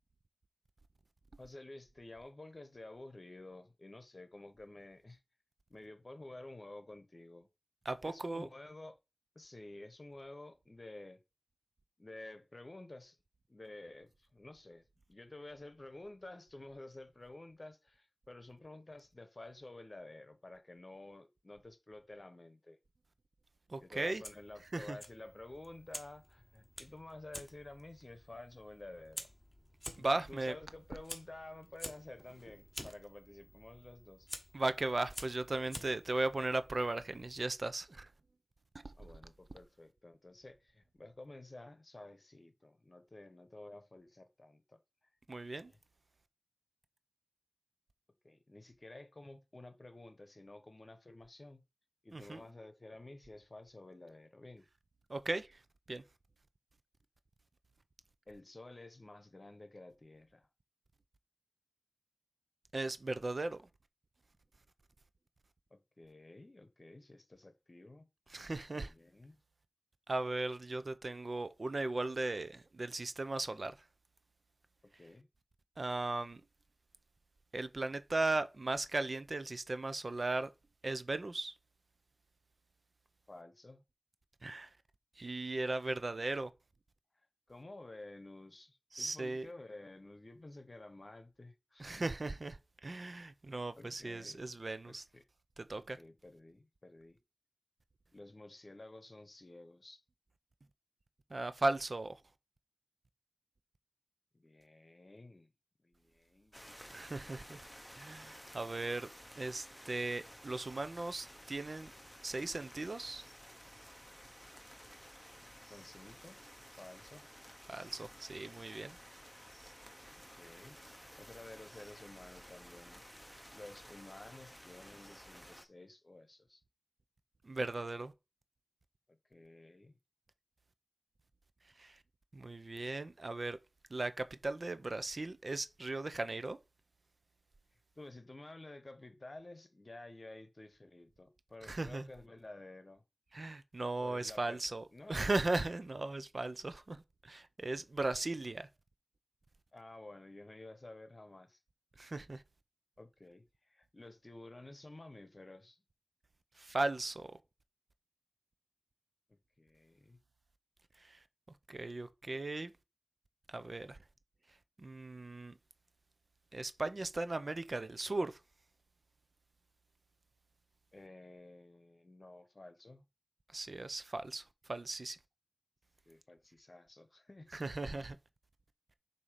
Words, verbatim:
José Luis, te llamo porque estoy aburrido y no sé, como que me, me dio por jugar un juego contigo. ¿A Es un poco? juego, sí, es un juego de, de preguntas, de, no sé, yo te voy a hacer preguntas, tú me vas a hacer preguntas, pero son preguntas de falso o verdadero para que no, no te explote la mente. Yo te Ok, voy a poner la, te voy a decir la pregunta y tú me vas a decir a mí si es falso o verdadero. va, ¿Tú me sabes qué pregunta me puedes hacer también para que participemos los dos? va que va. Pues yo también te, te voy a poner a prueba, Argenis. Ya estás. Ah, bueno, pues perfecto. Entonces, voy a comenzar suavecito. No te, no te voy a forzar tanto. Muy bien. Ok. Ni siquiera es como una pregunta, sino como una afirmación. Y tú me Ujú. vas a decir a mí si es falso o verdadero. Bien. Ok, bien. El sol es más grande que la tierra. Es verdadero. Ok, ok, si estás activo. Muy bien. A ver, yo te tengo una igual de, del sistema solar. Ok. Am, el planeta más caliente del sistema solar es Venus. Falso. Y era verdadero. ¿Cómo Venus? ¿Y por qué Sí. Venus? Yo pensé que era Marte. No, pues Ok, sí, es, es Venus. ok, Te ok, toca. perdí, perdí. Los murciélagos son ciegos. Ah, falso. Bien, muy bien. A ver, este, ¿los humanos tienen seis sentidos? ¿Son cinco? Falso. Falso, sí, muy bien. Ok. Otra de los seres humanos también. Los humanos tienen de cinco a seis huesos. Verdadero. Ok. Muy bien. A ver, ¿la capital de Brasil es Río de Janeiro? Tú, si tú me hablas de capitales, ya yo ahí estoy frito. Pero creo que es verdadero. No, Pues es la cap- falso. No. No, es falso. Es Brasilia. Ah, bueno, yo no iba a saber jamás. Ok. Los tiburones son mamíferos. Falso. Ok. Ok, ok. A ver. mm, España está en América del Sur. Eh, no, falso. Así es, falso. Falsísimo. Sí, falsizazo.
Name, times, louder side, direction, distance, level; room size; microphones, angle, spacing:
voice 1, 1.4-5.2 5.7-7.5 8.0-9.0 9.3-11.2 12.0-13.2 13.5-22.8 23.8-29.3 29.9-34.3 38.9-44.8 45.7-45.8 48.2-51.6 52.0-54.7 58.3-60.5 65.7-68.1 68.7-69.4 74.8-75.3 83.3-83.8 87.5-92.1 93.8-95.2 95.8-97.2 98.1-100.0 104.3-105.5 105.8-106.6 115.7-116.4 116.8-117.2 120.1-126.6 129.1-130.0 138.0-143.0 144.0-144.6 144.9-145.3 149.7-151.6 153.0-155.8 159.3-160.2 170.9-173.0 176.1-178.1, left 2 dB, 50° left, 0.9 m, -52 dB
voice 2, 7.9-8.5 23.7-24.2 24.7-25.0 30.0-30.5 34.5-38.1 38.8-38.9 45.3-45.7 52.1-52.4 55.1-55.5 55.9-56.0 62.7-63.6 68.3-68.9 70.1-73.7 75.8-76.4 77.5-80.5 80.8-81.5 84.4-84.7 85.2-86.5 88.9-89.5 91.8-92.6 92.8-95.0 95.6-96.0 101.3-102.2 106.9-107.6 108.0-109.1 109.4-111.9 112.2-113.2 117.7-119.0 127.4-128.1 131.8-132.0 132.3-133.6 133.9-136.6 141.6-142.1 143.3-148.7 152.0-152.4 156.6-157.3 161.0-161.2 161.7-162.7 163.5-164.0 164.8-165.5 166.5-168.4 173.5-174.4 174.7-175.2 177.5-178.2, right 2 dB, 65° right, 0.5 m, -37 dB
Fire, 24.0-37.4, left 1 dB, 20° left, 0.9 m, -51 dB
sound 1, 106.5-125.7, equal, ahead, 0.9 m, -54 dB
7.0 x 2.8 x 5.0 m
wide cardioid pair, 40°, 0 cm